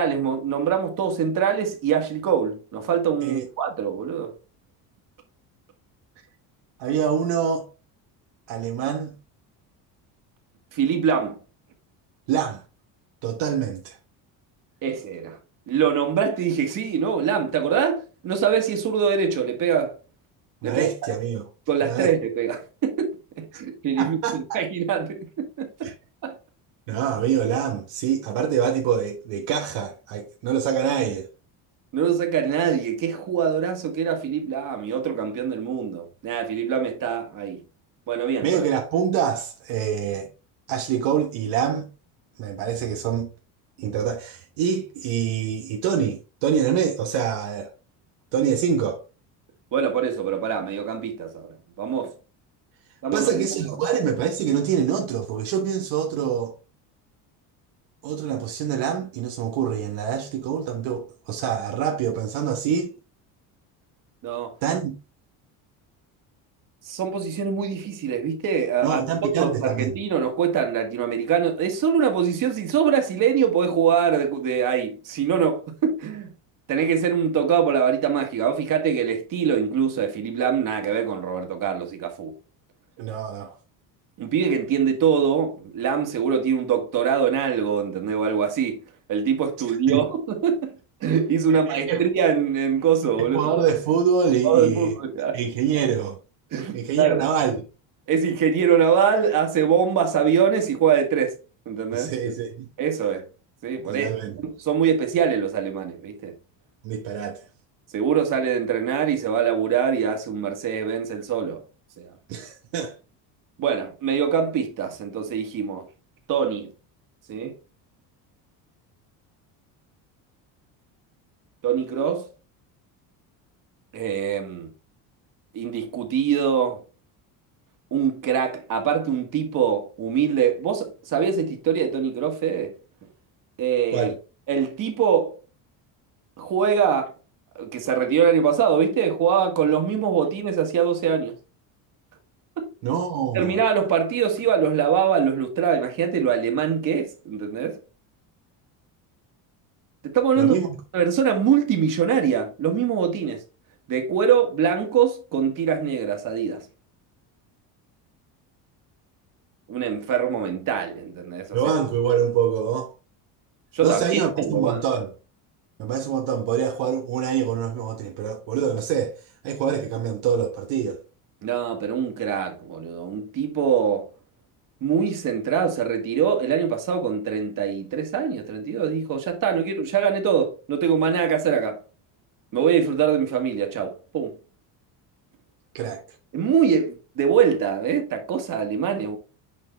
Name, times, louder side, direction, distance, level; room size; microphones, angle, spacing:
voice 1, 0.0-4.3 10.7-11.4 14.8-15.4 15.7-20.0 20.6-20.9 21.7-25.9 26.2-26.4 31.9-37.6 38.1-38.6 49.7-52.1 53.0-53.6 64.2-64.5 66.8-76.3 76.7-82.4 84.2-88.8 89.1-93.5 94.4-95.4 96.5-97.3 98.1-101.4 101.7-102.1 102.8-103.2 103.6-104.1 104.4-106.4 107.9-111.6 112.0-112.1 113.6-115.9 116.3-116.7 117.3-117.6 121.6-122.3 123.9-124.7 125.5-126.8 127.9-132.7 133.6-134.1 134.5-135.4 136.4-137.1 137.6-141.4 142.6-142.7 143.3-147.8 150.0-150.6 150.9-153.4 153.9-156.7 159.7-161.7 163.7-164.8 171.4-174.1 174.8-181.8 182.5-184.4 186.3-189.2, right 8 dB, 45° right, 1.9 m, -23 dB
voice 2, 6.8-7.7 8.5-9.2 12.3-12.6 13.2-14.0 20.6-21.4 21.8-22.1 23.5-23.6 24.0-24.6 25.8-25.9 26.9-31.3 38.4-40.3 40.7-41.9 42.4-43.3 43.8-47.7 48.3-49.0 53.1-56.5 58.0-62.9 64.6-65.0 68.8-69.9 83.0-83.5 89.9-90.1 91.5-92.0 93.2-94.9 95.3-96.2 96.7-97.6 101.9-102.7 103.9-104.4 106.8-107.4 112.3-112.9 133.9-134.1 142.8-143.5 150.4-150.8 161.5-162.9 163.8-165.1 165.8-169.1 169.4-171.0 185.7-186.0, right 8 dB, 70° right, 1.3 m, -25 dB
6.7 x 5.3 x 3.3 m
cardioid pair, 125°, 43 cm